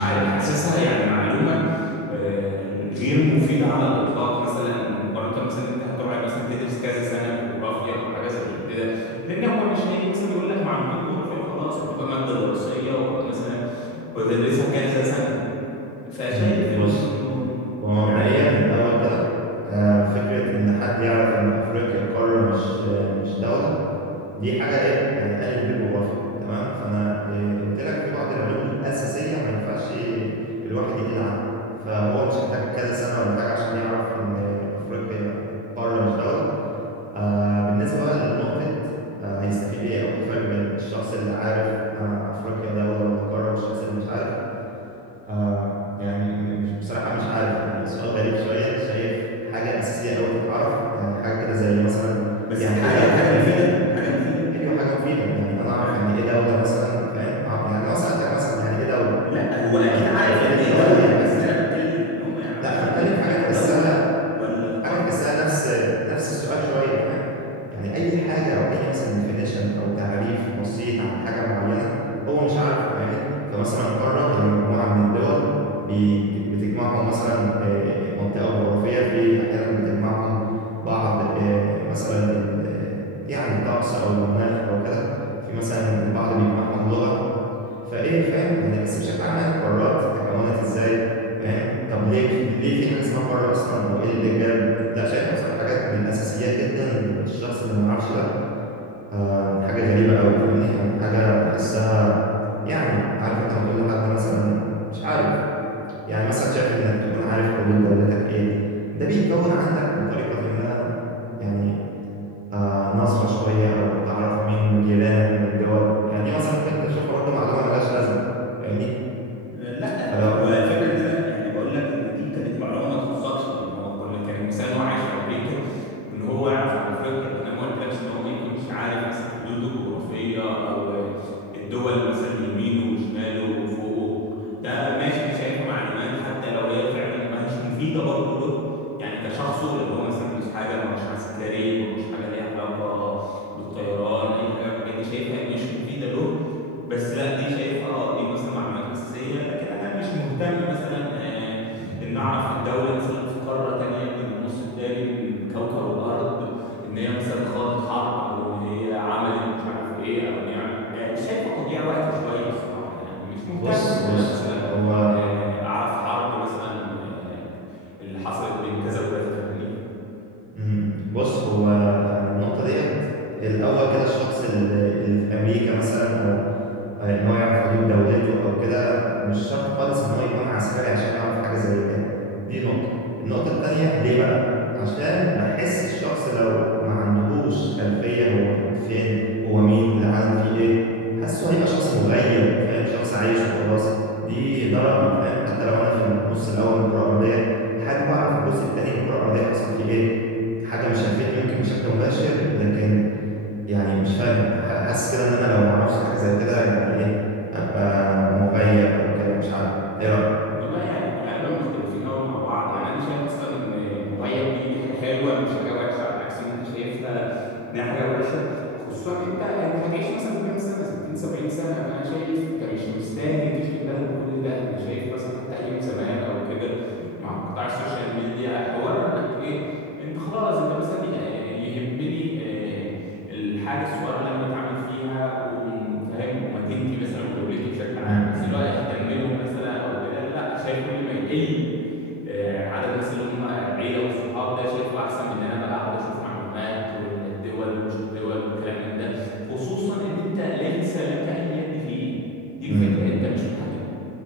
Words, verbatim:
حاسسها يعني معلومة آآ غير مفيدة على الإطلاق مثلًا مقارنةً مثلًا إن أنت هتقعد مثلًا تدرس كذا سنة جغرافيا أو حاجة زي كده، لإن هو مش هييجي مثلًا يقول لك معلومات جغرافية وخلاص، هتبقى مادة دراسية ومثلًا وتدرسها كذا سنة، فشايف بُص، إنه هو مبدئيًا في الأول كده آآ فكرة إن حد يعرف إن أفريقيا قارة مش مش دولة، دي حاجة إيه، يعني ألِف، ب جغرافيا تمام، فأنا آآ قُلت لك في بعض العلوم الأساسية ما ينفعش الواحد يقِل عنها، فهو مش هيحتاج كذا سنة والّا حاجة عشان يعرف إن أفريقيا قارة مش دولة. آآ بالنسبة بقى لنقطة آآ هيستفيد إيه أو إيه الفرق بين الشخص اللي عارف آآ أفريقيا دولة والّا قارة والشخص اللي مش عارف، آآ يعني م مش بصراحة مش عارف، يعني سؤال غريب شوية، شايف حاجة أساسية أوي تتعرف، يعني حاجة كده زي مثلًا بس يعني حاجة حاجة حاجة مفيدة، حاجة مفيدة. أيوه حاجة مفيدة، يعني أنا أعرف يعني إيه دولة مثلًا فاهم، أع يعني لو سألتك مثلًا يعني إيه دولة، لأ، هو أكيد يعني عارف يعني إيه دولة، يعني بس أنا باتكلم إن هم لأ يعرفوا يعني باتكلم في حاجة إيه دولة تحسّها والّا حاجة قارة. تحسّها نفس نفس السؤال شوية فاهم، يعني أي حاجة أو أي مثلًا definition أو تعريف بسيط عن حاجة معيّنة هو مش عارفه فاهمني، فمثلًا قارة هي مجموعة من الدول بت بتجمعهم مثلًا آآ منطقة جغرافية في أحيانًا بتجمعهم بعض آآ مثلًا ال يعني الطقس أو المناخ أو كده، في مثلًا البعض بيجمعهم لغة، فإيه فاهم، يعني بس بشكل عام يعني القارات تكوّنت إزاي فاهم، طب ليه ك ليه في حاجة اسمها قارة أصلًا أو إيه اللي جاب لأ شايفها بصراحة حاجات من الأساسيات جدًا للشخص اللي ما يعرفش ده، آآ حاجة غريبة أوي فاهمني، يعني حاجة باحسّها يعني عارف أنت لمّا تقول لحد مثلًا مش عارف، يعني مثلًا شايف إنك تكون عارف حدود دولتك إيه، ده بيكوّن عندك بطريقةٍ ما يعني آآ نظرة شوية أو تعرف مين جيرانك من الدول، يعني دي مثلًا ممكن تشوفها برضه معلومة ما لهاش لازمة فاهمني، آآ لأ، فلو هو الفكرة إن أنا يعني باقول لك إن دي كانت معلومة ما تخصكش، يعني هو كل كان المثال إن هو عايش في أمريكا وإن هو يعرف عن أفريقيا، إنما ما قُلتلكش إن هو ما يكونش عارف مثلًا حدوده الجغرافية أو الدول مثلًا يمينه وشماله وفوقه، ده ماشي دي شايفها معلومات حتى لو هي فعلًا ما هيش مفيدة برضه له، يعني كشخصه اللي هو مثلًا مش حاجة ما هوش عسكري، ما هوش حاجة ليها علاقة بالطيران، أي حاجة من الحاجات دي شايفها مش مفيدة له. بس لأ، دي شايفها آه، دي مثلًا معلومات أساسية، لكن أنا مش مهتم مثلًا آآ إن أعرف الدولة مثلًا في قارة تانية من النُص التاني من كوكب الأرض، إن هي مثلًا خاضت حرب أو إن هي عملت مش عارف إيه، أو إن هي عم يعني شايفها تضييع وقت شوية الصراحة، يعني مش مهتم بُص، إن أنا بُص مثلًا هو آآ أعرف حرب مثلًا آه، اللي حصلت بين كذا وكذا، فاهمني؟ إمم، بُص هو يعني النقطة ديّة الأول كده الشخص ال اللي في أمريكا مثلًا أو آآ إن هو يعرف حدود دولته أو كده، مش شرط خالص إن هو يكون عسكري عشان يعرف حاجة زي كده، دي نقطة. النقطة التانية ليه بقى؟ عشان باحس الشخص لو ما عندهوش خلفية هو موجود فين، هو مين، العالم فيه إيه، حاسّه هيبقى شخص مُغيّب فاهم، شخص عايش وخلاص، دي ده رأيي فاهم، حتى لو أنا في النُص الأول من الكرة الأرضية، حابب أعرف الجزء التاني من الكرة الأرضية حصل فيه إيه، حاجة مش هتفيدني يمكن بشكل مباشر، لكن يعني مش فاهم، ح حاسس كده إن أنا لو ما أعرفش حاجة زي كده يعني إيه، هابقى مُغيّب أو كده مش عارف، إيه رأيك؟ والله يعني غالبًا مختلفين أوي مع بعض، يعني أنا شايف أصلًا إن مُغيّب دي دي حاجة حلوة مش حاجة وحشة، على عكس ما أنت شايفها إنها حاجة وحشة، خصوصًا أنت يعني هتعيش مثلًا كام سنة، ستين، سبعين سنة، فأنا شايف أنت مش مستاهل تشغِل بالك بكل ده، أنا شايف مثلًا حتى أيام زمان أو كده مع انقطاع السوشيال ميديا، حوار إنك إيه، أنت خلاص أنت مثلًا آآ يهمني آآ الحاجة الصغيرة اللي أنا باتعامل فيها وم فاهم، ومدينتي مثلًا ودولتي بشكل عام، إمم، بس اللي إمم. هو أهتم لهم مثلًا أو كده لأ، شايف كل ما يقل آآ عدد الناس اللي هم العيلة والصحاب ده شايفه أحسن من إن أنا بقى أقعد أشوف معلومات والدول ومش الدول والكلام من ده، خصوصًا إن أنت ليس لك أي يد فيه، دي الفكرة، إمم. أنت مش متحكم.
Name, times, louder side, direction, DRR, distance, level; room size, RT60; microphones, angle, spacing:
voice 1, 0.0-15.4 16.0-18.5 52.5-54.5 55.5-56.0 59.2-64.0 64.3-65.2 119.5-134.2 134.6-138.6 139.0-146.3 146.8-164.7 165.1-167.4 168.0-169.7 210.5-229.6 230.0-233.0 233.3-241.7 242.2-252.2 252.6-253.8, left 1 dB, 70° left, -8 dB, 1.3 m, -25 dB
voice 2, 16.3-17.1 17.8-19.2 19.6-23.7 24.3-30.4 30.6-31.4 31.9-35.4 35.8-36.5 37.1-38.7 39.2-44.3 45.3-52.2 52.6-53.6 54.5-59.2 59.9-61.3 62.6-64.0 64.8-67.2 67.7-71.9 72.3-73.2 73.5-75.4 75.8-80.5 80.8-85.0 85.5-87.2 87.9-91.1 91.4-98.3 99.1-102.2 102.6-105.4 106.1-108.6 108.9-110.9 111.4-111.8 112.5-118.2 118.6-119.0 120.1-120.4 151.8-151.9 163.6-164.3 164.6-165.2 170.5-172.9 173.4-176.4 177.0-182.1 182.5-182.9 183.2-184.4 184.7-190.9 191.2-193.9 194.2-197.5 197.8-200.2 200.6-203.1 203.7-207.1 207.5-209.7 210.0-210.3 238.0-238.5 252.6-253.2, right 1 dB, 20° right, -7 dB, 0.5 m, -22 dB
3.2 x 2.3 x 4.3 m, 2.9 s
cardioid pair, 140°, 45 cm